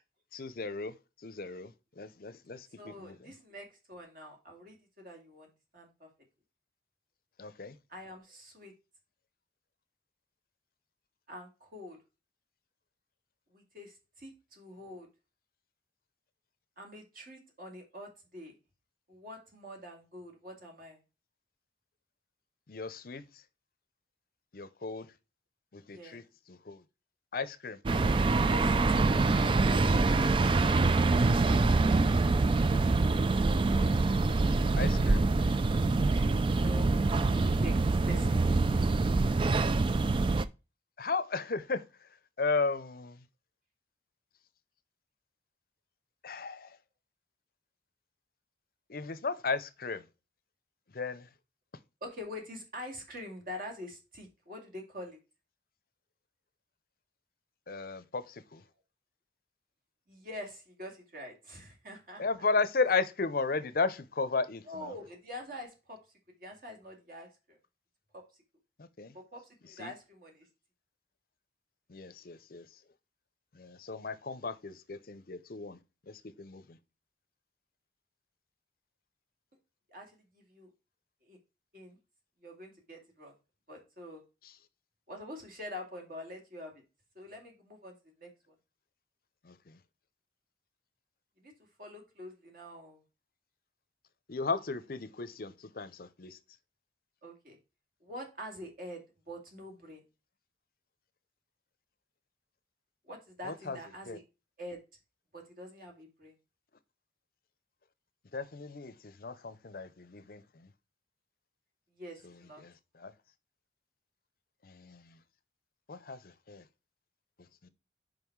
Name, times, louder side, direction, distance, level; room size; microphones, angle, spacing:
voice 1, 0.3-3.3 7.4-7.8 22.7-23.4 24.5-25.1 25.7-26.8 27.3-27.8 34.8-35.3 41.0-42.1 42.4-43.2 46.2-46.8 48.9-50.1 50.9-51.3 57.7-58.6 62.2-64.9 68.8-69.2 69.8-69.9 71.9-72.7 73.5-75.8 76.1-76.8 84.4-84.6 89.4-89.8 94.3-96.4 103.4-103.8 104.1-104.2 108.3-110.7 112.2-113.1 114.6-115.2 115.9-116.7 117.6-117.7, left 4 dB, 50° left, 0.6 m, -35 dB
voice 2, 2.8-6.1 7.9-8.7 11.3-12.0 13.5-15.1 16.8-18.6 19.1-21.0 25.9-26.2 27.9-29.0 29.3-33.8 36.5-37.8 38.1-38.5 52.0-55.2 60.1-62.2 64.7-66.0 66.4-67.6 68.1-68.2 69.1-70.5 79.9-80.7 81.2-81.4 81.7-82.0 82.4-83.4 83.7-84.2 85.1-86.8 87.2-88.5 91.4-91.5 91.8-93.0 97.2-97.6 98.0-100.0 103.0-104.2 104.6-104.8 105.3-106.3 112.0-112.6, left 1 dB, 50° right, 2.2 m, -46 dB
sound 1, 27.9-40.5, right 3 dB, 25° right, 0.3 m, -25 dB
5.4 x 5.3 x 4.6 m
head